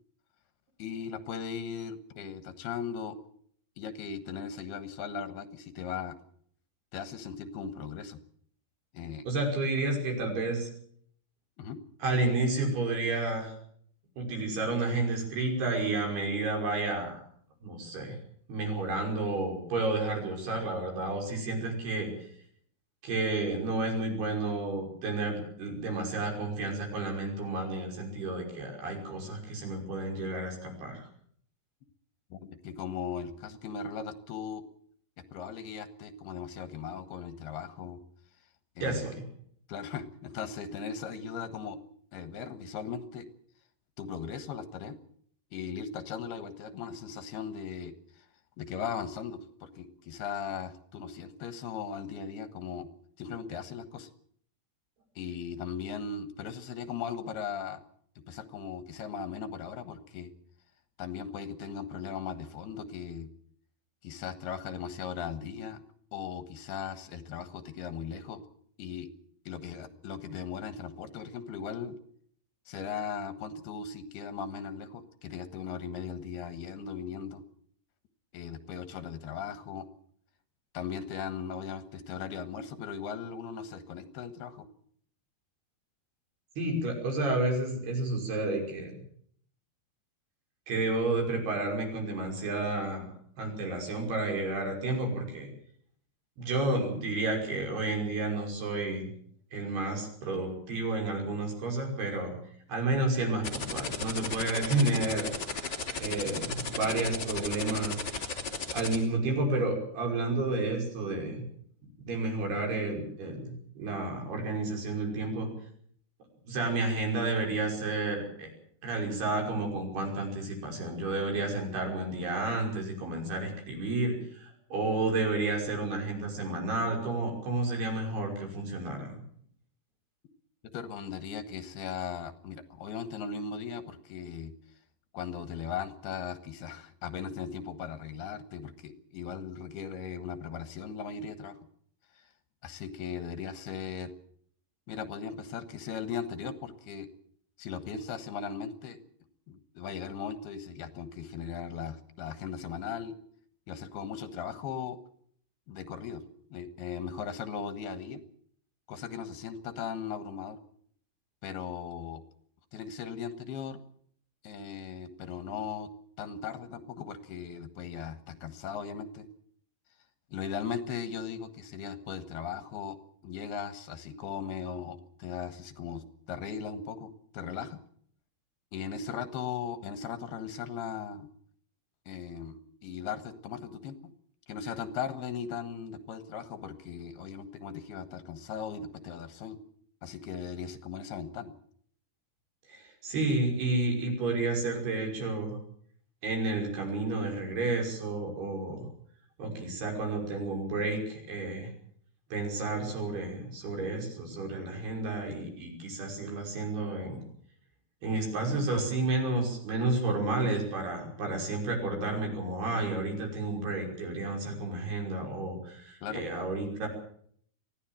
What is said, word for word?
y las puede ir eh, tachando, ya que tener esa ayuda visual, la verdad que sí te va, te hace sentir como un progreso. O Eh, sea, tú dirías que tal vez ujú. al inicio podría utilizar una agenda escrita y a medida vaya, no sé, mejorando, puedo dejar de usarla, ¿verdad? O si sientes que, que no es muy bueno tener demasiada confianza con la mente humana en el sentido de que hay cosas que se me pueden llegar a escapar. Es que como el caso que me relatas tú, es probable que ya estés como demasiado quemado con el trabajo. Ya eh, soy. claro, entonces tener esa ayuda como eh, ver visualmente tu progreso, las tareas, y el ir tachándola igual te da como una sensación de, de que vas avanzando, porque quizás tú no sientes eso al día a día, como simplemente haces las cosas. Y también, pero eso sería como algo para empezar como que sea más ameno por ahora, porque también puede que tenga un problema más de fondo, que quizás trabaja demasiadas horas al día, o quizás el trabajo te queda muy lejos y, y lo que, lo que te demora en transporte, por ejemplo, igual será, ponte tú si queda más o menos lejos, que te gastes una hora y media al día yendo, viniendo, eh, después de ocho horas de trabajo. También te dan obviamente este horario de almuerzo, pero igual uno no se desconecta del trabajo. Sí, cla- o sea, a veces eso sucede que, que debo de prepararme con demasiada antelación para llegar a tiempo porque yo diría que hoy en día no soy el más productivo en algunas cosas, pero al menos sí el más puntual. No se puede tener eh, varios problemas al mismo tiempo, pero hablando de esto, de, de mejorar el- el- la organización del tiempo, o sea, mi agenda debería ser eh, realizada como con cuánta anticipación. Yo debería sentarme un día antes y comenzar a escribir, o debería ser una agenda semanal. ¿Cómo, cómo sería mejor que funcionara? Yo te recomendaría que sea, mira, obviamente no el mismo día porque cuando te levantas quizás apenas tienes tiempo para arreglarte porque igual requiere una preparación la mayoría de trabajo. Así que debería ser, mira, podría empezar que sea el día anterior porque si lo piensas semanalmente va a llegar el momento y dices, ya tengo que generar la, la agenda semanal y va a ser como mucho trabajo de corrido. Eh, eh, mejor hacerlo día a día, cosa que no se sienta tan abrumador, pero tiene que ser el día anterior, eh, pero no tan tarde tampoco porque después ya estás cansado, obviamente. Lo idealmente yo digo que sería después del trabajo, llegas, así come o te das así como te arreglas un poco, te relajas. Y en ese rato, en ese rato realizarla eh, y darte, tomarte tu tiempo. Que no sea tan tarde ni tan después del trabajo, porque obviamente, como te dije, vas a estar cansado y después te va a dar sueño. Así que debería ser como en esa ventana. Sí, y, y podría ser de hecho en el camino de regreso o, o quizá cuando tengo un break, eh, pensar sobre, sobre esto, sobre la agenda y, y quizás irla haciendo en, en espacios así menos, menos formales para, para siempre acordarme como, ay, ahorita tengo un break, debería avanzar con mi agenda o Claro, eh, ahorita.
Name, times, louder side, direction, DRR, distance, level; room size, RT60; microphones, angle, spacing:
voice 1, 0.8-3.2 3.8-6.2 6.9-8.2 8.9-9.3 11.6-11.8 32.3-34.6 35.2-38.0 38.8-39.1 39.7-41.8 42.1-43.3 44.0-45.0 45.5-47.9 48.6-52.9 53.2-54.1 55.2-57.8 58.2-60.3 61.0-63.3 64.0-65.8 66.1-68.4 68.8-69.1 69.5-72.0 72.7-77.4 78.3-79.9 80.8-84.7 130.7-134.5 135.1-141.6 142.6-144.1 144.9-147.1 147.6-149.0 149.5-153.2 153.7-155.0 155.7-156.2 156.5-158.2 158.9-160.6 161.4-162.2 162.7-163.8 164.4-165.9 166.2-169.3 170.3-173.0 173.2-177.8 178.7-181.3 182.1-184.1 184.5-189.6 190.0-191.5 213.1-213.2 216.0-216.3, left 7 dB, 80° left, 11 dB, 3.4 m, -38 dB
voice 2, 9.3-10.7 12.0-13.5 14.2-17.2 17.6-18.2 18.5-22.3 23.0-31.1 38.8-39.2 86.6-89.0 90.7-93.1 93.4-95.5 96.4-99.1 99.5-102.3 102.7-105.3 106.0-108.0 108.7-111.4 112.1-115.5 116.5-118.5 118.8-129.2 192.7-195.6 196.2-198.9 199.4-201.7 202.3-207.2 208.0-216.9, right 2 dB, 75° right, 1 dB, 7.7 m, -31 dB
sound 1, 103.4-109.0, left 4 dB, 30° left, 3.4 m, -34 dB
23.5 x 16.0 x 7.6 m, 0.63 s
omnidirectional pair, 4.6 m